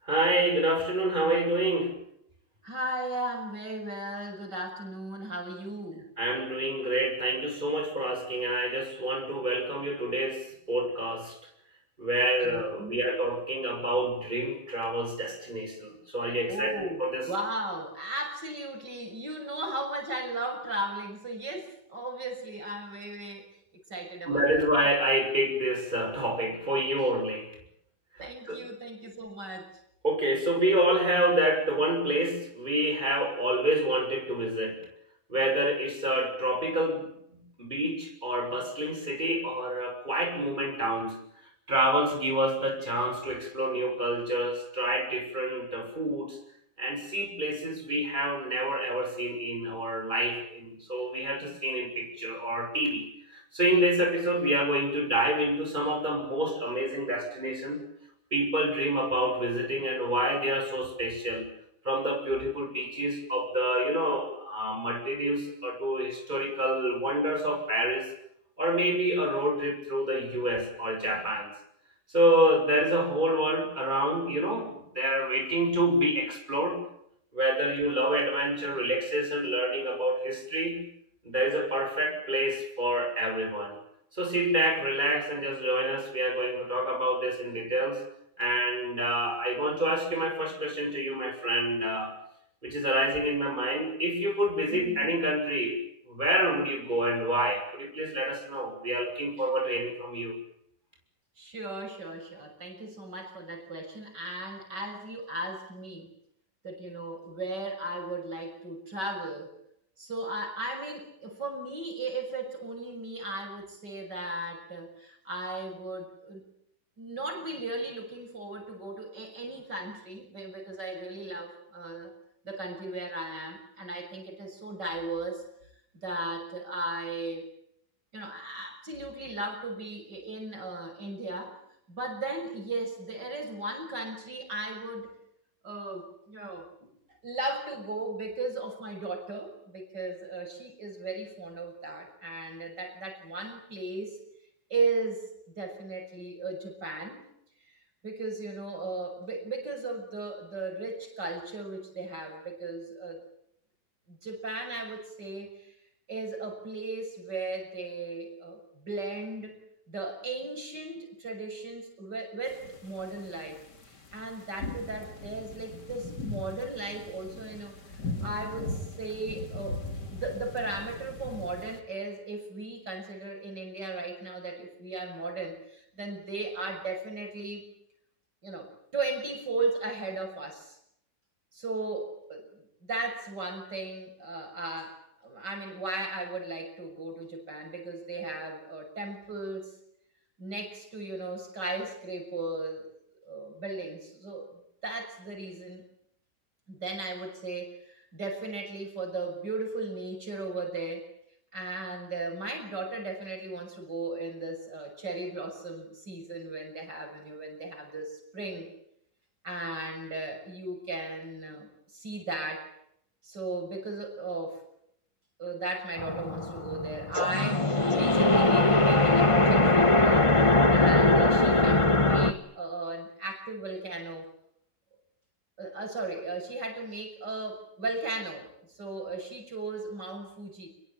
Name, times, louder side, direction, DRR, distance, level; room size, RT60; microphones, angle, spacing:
voice 1, 0.0-2.0 6.2-11.4 12.0-17.3 24.3-27.5 28.5-28.6 30.0-34.9 35.3-41.2 41.7-46.4 46.8-57.8 58.3-61.5 61.8-68.1 68.6-71.5 72.1-76.8 77.3-80.8 81.2-83.8 84.1-88.0 88.4-92.1 92.6-95.8 96.1-100.4, right 1 dB, 25° right, 2 dB, 7.3 m, -28 dB
voice 2, 2.6-6.1 12.4-13.2 16.5-23.5 23.9-24.6 28.2-29.7 94.7-95.1 99.4-99.5 101.4-106.1 106.6-109.5 110.0-116.4 117.0-122.1 122.4-125.4 126.0-127.4 128.1-131.6 131.9-135.1 135.6-136.9 137.2-144.2 144.7-145.3 145.6-147.2 148.0-153.2 154.1-155.7 156.1-159.6 159.9-163.6 163.9-167.7 168.2-169.8 170.1-177.6 178.4-180.8 181.5-189.7 190.4-192.9 193.2-194.5 194.8-195.8 196.7-201.1 201.5-208.7 209.4-212.7 213.2-214.6 215.4-224.3 225.6-228.5 228.7-230.7, right 2 dB, 80° right, 3 dB, 7.3 m, -36 dB
sound 1, 162.5-171.8, left 2 dB, 75° left, 3.4 m, -39 dB
sound 2, 216.0-222.3, left 2 dB, 20° left, 1.4 m, -21 dB
29.0 x 22.0 x 9.2 m, 0.73 s
omnidirectional pair, 1.8 m